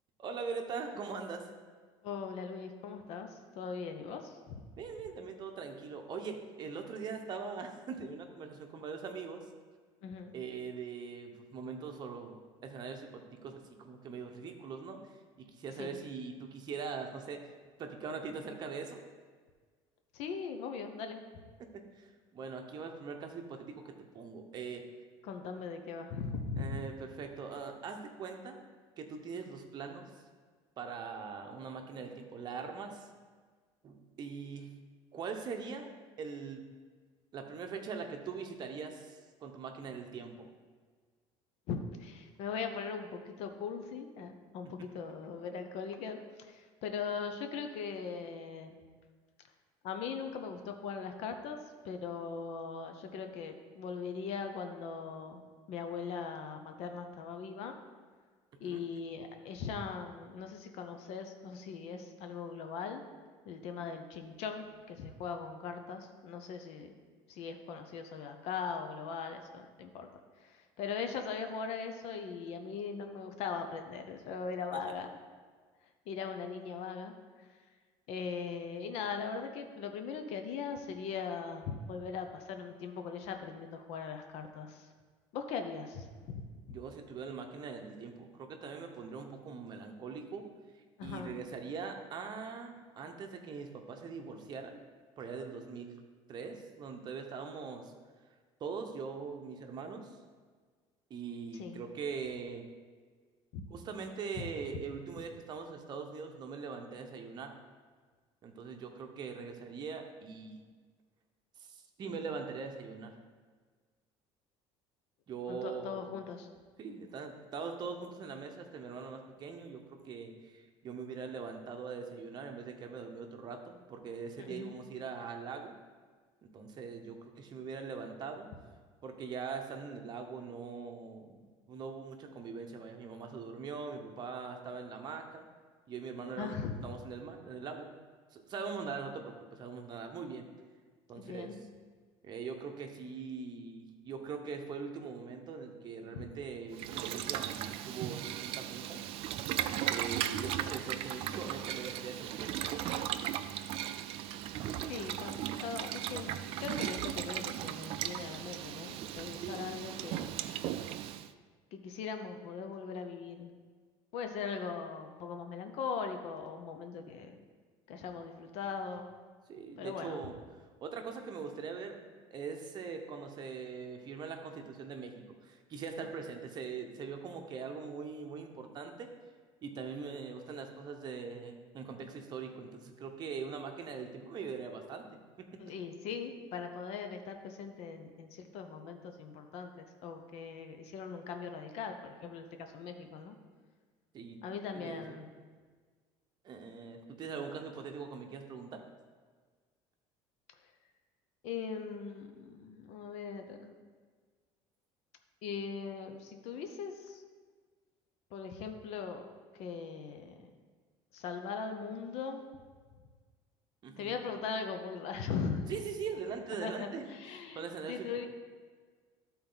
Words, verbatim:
Hola Violeta, ¿cómo andas? Hola Luis, ¿cómo estás? ¿Todo bien? ¿Y vos? Bien, bien, también todo tranquilo. Oye, el otro día estaba, tenía una conversación con varios amigos Ujú. eh, de pues, momentos o escenarios hipotéticos así como que medio ridículos, ¿no? Y quisiera saber Sí, si tú quisieras, no sé, platicar una tita acerca de eso. sí, obvio, dale. Bueno, aquí va el primer caso hipotético que te pongo. Eh, Contame de qué va. eh, perfecto. Ah, haz de cuenta que tú tienes los planos para una máquina del tiempo. ¿La armas? ¿Y cuál sería el, la primera fecha en la que tú visitarías con tu máquina del tiempo? Me voy a poner un poquito cursi, ah, un poquito melancólica, pero yo creo que a mí nunca me gustó jugar a las cartas, pero yo creo que volvería cuando mi abuela materna estaba viva Ujú. y ella, no sé si conoces, no sé si es algo global, el tema del chinchón, que se juega con cartas, no sé si, si es conocido solo acá o global, eso no importa. Pero ella sabía jugar a eso y a mí no me gustaba aprender, yo era vaga, era una niña vaga. Eh, y nada, la verdad que lo primero que haría sería volver a pasar un tiempo con ella aprendiendo a jugar a las cartas. ¿Vos qué harías? Yo, si tuviera la máquina del tiempo, creo que también me pondría un poco melancólico y Ajá. regresaría a antes de que mis papás se divorciaran, por allá del dos mil tres, donde todavía estábamos todos, yo, mis hermanos, y Sí. creo que justamente el último día que estábamos en Estados Unidos no me levanté a desayunar. Entonces yo creo que regresaría y sí me levantaría a desayunar. Con to- todos Yo, juntos. sí, está- estábamos todos juntos en la mesa, hasta mi hermano más pequeño. Yo creo que yo me hubiera levantado a desayunar en vez de quedarme dormido otro rato, porque ese día Ujú. íbamos a ir a- al lago. Entonces yo creo que sí me hubiera levantado, porque ya estando en el lago no, no hubo mucha convivencia. Vaya, mi mamá se durmió, mi papá estaba en la hamaca, y yo y mi hermano éramos los que Ah, estábamos en el mar, en el lago. S- Sabemos nadar, no te preocupes, sabemos nadar muy bien. Entonces, bien. eh, yo creo que sí, yo creo que fue el último momento en el que realmente mi familia estuvo cien por ciento junta. Eh, y yo creo que por ese motivo no me levantaría a desayunar. Sí, bueno, está, es que creo que es lo primero que se nos viene a la mente, ¿no? Regresar a algo que, que quisiéramos poder volver a vivir. Puede ser algo un poco más melancólico o un momento que, que hayamos disfrutado, Sí, de pero bueno. hecho, otra cosa que me gustaría ver es eh, cuando se firma la Constitución de México. Quisiera estar presente, se, se vio como que algo muy, muy importante y también me gustan las cosas de, en contexto histórico, entonces creo que una máquina del tiempo me ayudaría bastante. Y sí, para poder estar presente en, en ciertos momentos importantes o que hicieron un cambio radical, por ejemplo, en este caso en México, ¿no? Sí, A mí tienes razón. también. Eh, ¿tú tienes algún caso hipotético que me quieras preguntar? Em, a ver, eh, si tuvieses, por ejemplo, que salvar al mundo, te voy Ujú. a preguntar algo muy raro. Sí, sí, sí, adelante, adelante. Son escenarios Si tuvi- hipotéticos.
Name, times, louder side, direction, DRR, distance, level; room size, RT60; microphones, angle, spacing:
voice 1, 0.2-1.5 4.8-9.5 10.3-17.5 17.8-19.0 21.6-24.9 26.6-28.6 29.0-30.1 30.8-33.1 33.8-34.7 35.1-35.9 36.2-36.7 37.3-40.5 58.6-58.8 86.7-90.5 91.0-94.8 95.2-96.0 96.3-97.9 98.6-100.2 101.1-102.7 103.7-107.5 108.4-110.6 111.6-113.1 115.3-116.2 116.8-125.7 126.4-128.5 129.0-131.4 131.7-135.5 135.9-136.6 136.8-137.9 138.3-140.5 141.1-141.6 142.2-149.0 149.9-152.7 159.4-159.9 169.5-170.3 170.8-179.1 179.6-185.1 185.4-185.6 194.1-194.4 194.7-195.2 196.4-198.8 213.8-214.2 215.7-217.0 217.5-218.3, right 5 dB, 40° right, 4 dB, 0.9 m, -42 dB
voice 2, 2.0-4.6 10.0-10.3 15.8-16.0 20.1-21.2 25.2-26.8 41.7-48.8 49.8-51.6 51.8-55.4 55.7-57.8 58.6-63.0 63.4-67.0 67.3-70.1 70.4-75.1 76.1-77.6 78.1-84.9 85.3-86.8 91.0-91.4 101.5-101.8 103.5-103.7 115.5-116.5 120.0-120.1 124.4-124.8 136.4-136.8 141.1-141.6 146.1-146.3 154.8-156.3 156.6-160.3 161.7-163.5 164.1-167.3 167.9-169.1 169.8-170.2 185.6-193.4 194.4-195.3 201.4-203.8 205.4-207.2 208.3-209.2 209.5-210.5 211.1-212.5 214.0-215.7 216.6-217.6 217.9-218.3, left 6 dB, 70° left, 6 dB, 0.7 m, -40 dB
Boiling, 146.7-161.3, right 12 dB, 55° right, 0.3 m, -37 dB
12.5 x 4.2 x 3.9 m, 1.5 s
cardioid pair, 145°, 11 cm